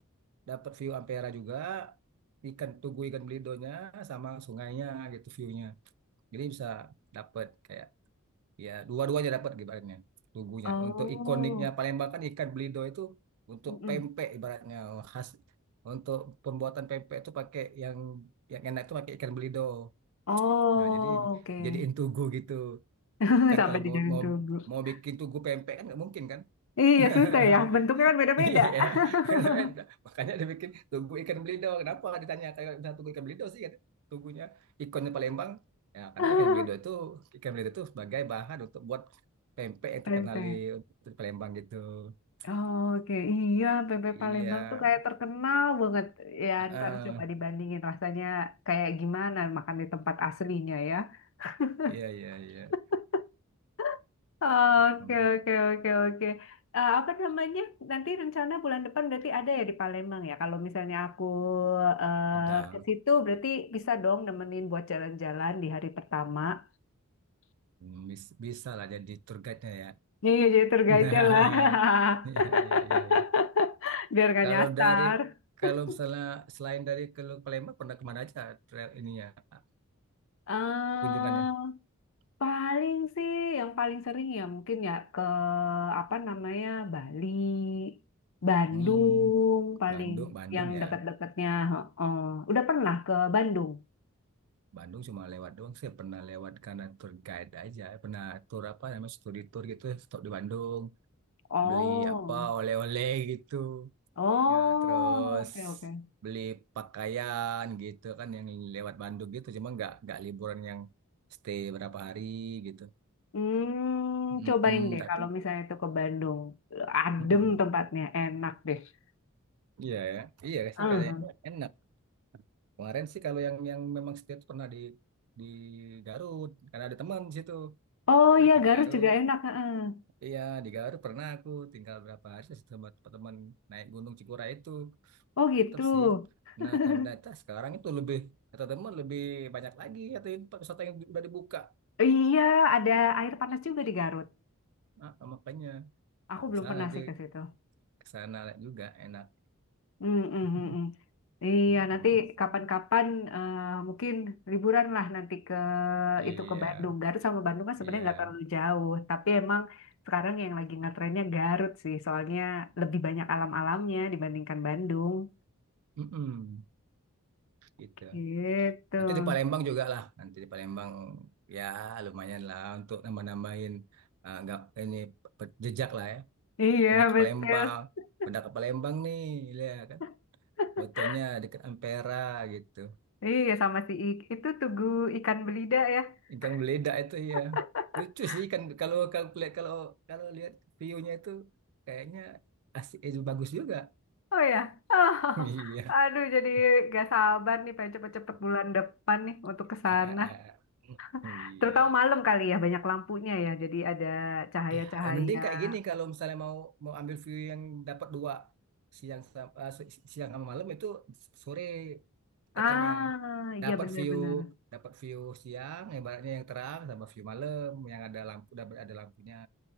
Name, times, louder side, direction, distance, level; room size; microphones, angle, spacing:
voice 1, 0.5-2.0 2.4-5.8 6.3-7.9 8.6-10.0 10.3-13.2 13.5-15.4 15.8-19.9 20.8-21.3 21.6-22.8 23.5-26.5 27.0-27.7 28.0-28.1 28.4-33.8 34.1-35.6 35.9-39.1 39.6-42.1 44.1-44.9 46.6-47.3 51.9-52.7 55.0-55.1 62.3-62.8 67.8-69.9 70.9-71.8 72.2-73.2 74.4-75.2 75.6-79.6 81.0-81.5 88.7-89.3 89.9-91.0 94.7-100.9 101.6-103.9 104.5-105.8 106.2-110.9 111.4-112.9 114.3-115.3 117.2-117.6 119.8-121.7 122.8-125.0 125.4-127.8 128.4-129.1 130.2-135.0 135.5-135.6 135.9-136.1 136.6-141.7 145.0-145.9 146.5-147.2 148.1-149.3 150.5-150.8 151.7-152.2 152.5-152.8 156.2-156.9 157.8-158.3 166.0-166.6 167.8-168.2 169.0-175.1 175.4-176.3 176.9-177.9 178.3-180.0 180.8-182.9 186.3-187.6 188.0-191.5 191.9-192.4 192.7-193.9 195.4-195.9 198.3-198.4 199.9-200.5 200.8-201.0 201.2-201.8 204.7-208.5 209.0-211.1 211.5-212.0 212.6-213.1 213.6-219.5, right 8 dB, 80° right, 0.3 m, -37 dB
voice 2, 10.6-11.7 13.7-14.0 20.3-21.8 23.2-24.6 26.8-29.7 36.2-36.7 40.1-40.6 42.4-52.0 52.7-53.2 53.8-54.0 54.4-66.6 70.2-75.3 75.6-75.7 80.5-81.8 82.4-87.9 88.4-93.8 101.5-102.5 104.2-106.1 113.3-118.8 120.8-121.2 128.1-130.0 135.4-136.3 136.6-137.1 142.0-144.3 146.3-147.5 150.0-150.9 151.4-165.3 168.1-169.3 176.6-177.7 178.2-178.3 180.6-181.2 183.2-186.1 187.6-188.4 194.3-195.5 195.9-200.3 201.0-205.7 212.6-214.5, left 5 dB, 60° left, 0.6 m, -28 dB
7.7 x 2.7 x 5.7 m
head